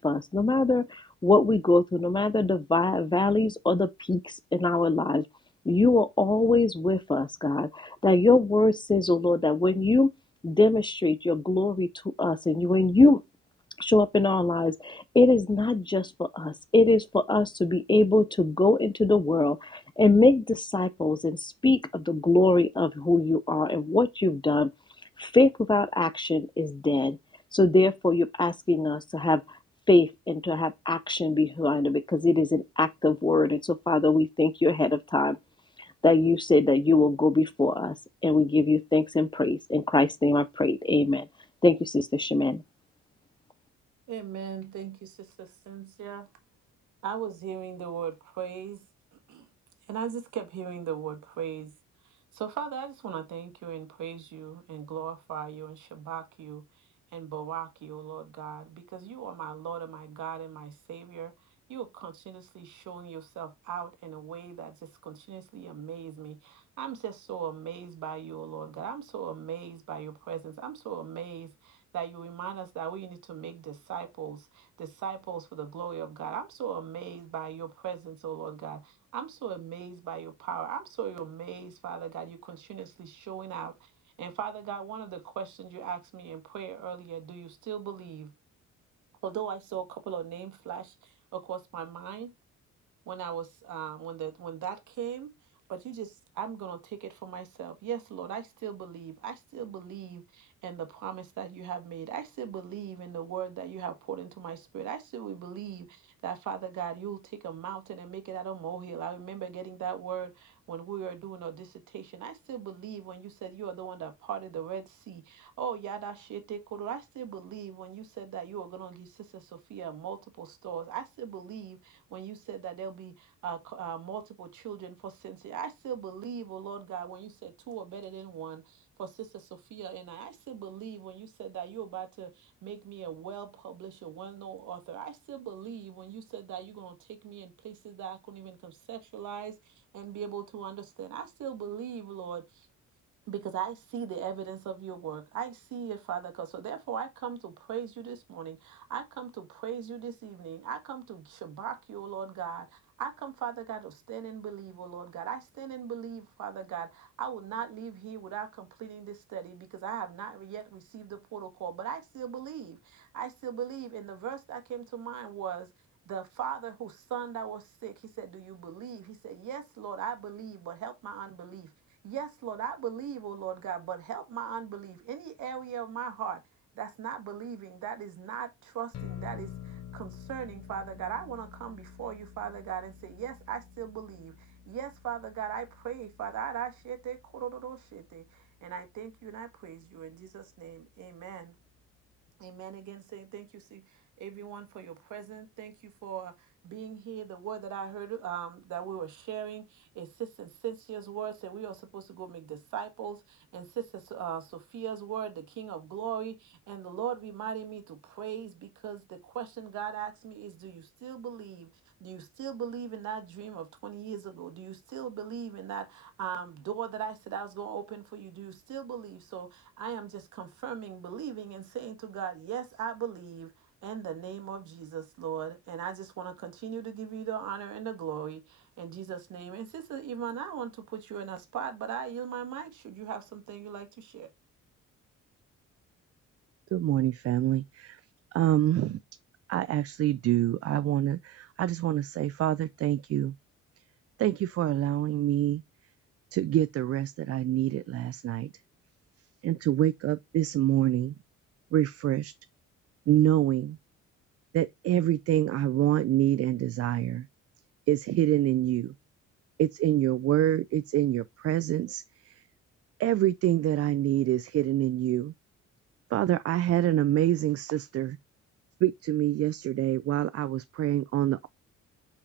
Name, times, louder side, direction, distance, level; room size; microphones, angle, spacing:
voice 1, 0.0-5.2 5.7-10.1 10.4-11.9 12.2-13.2 13.8-24.7 25.2-27.2 27.5-29.6 29.9-35.4 36.0-38.0 38.2-41.3 41.6-42.6, left 2 dB, 15° left, 0.6 m, -23 dB
voice 2, 44.1-46.3 47.0-48.8 49.1-49.5 49.9-51.7 52.0-61.3 61.7-83.9 84.2-88.3 89.2-92.3 93.0-95.3 95.7-142.7 143.3-165.7 166.0-171.7 172.0-176.4 176.7-191.5 192.4-211.7 212.0-234.3, right 8 dB, 75° right, 1.6 m, -39 dB
sound 1, 178.9-192.4, left 10 dB, 60° left, 2.1 m, -49 dB
voice 3, 236.7-238.0 238.3-239.0 239.5-243.3 244.2-245.6 246.3-248.5 249.4-251.2 251.7-252.3 253.1-253.8 254.5-257.3 257.9-258.9 259.6-262.3 263.0-265.3 266.1-268.2 268.8-271.5, right 13 dB, 55° right, 0.4 m, -26 dB
5.3 x 4.9 x 4.1 m
cardioid pair, 90°, 30 cm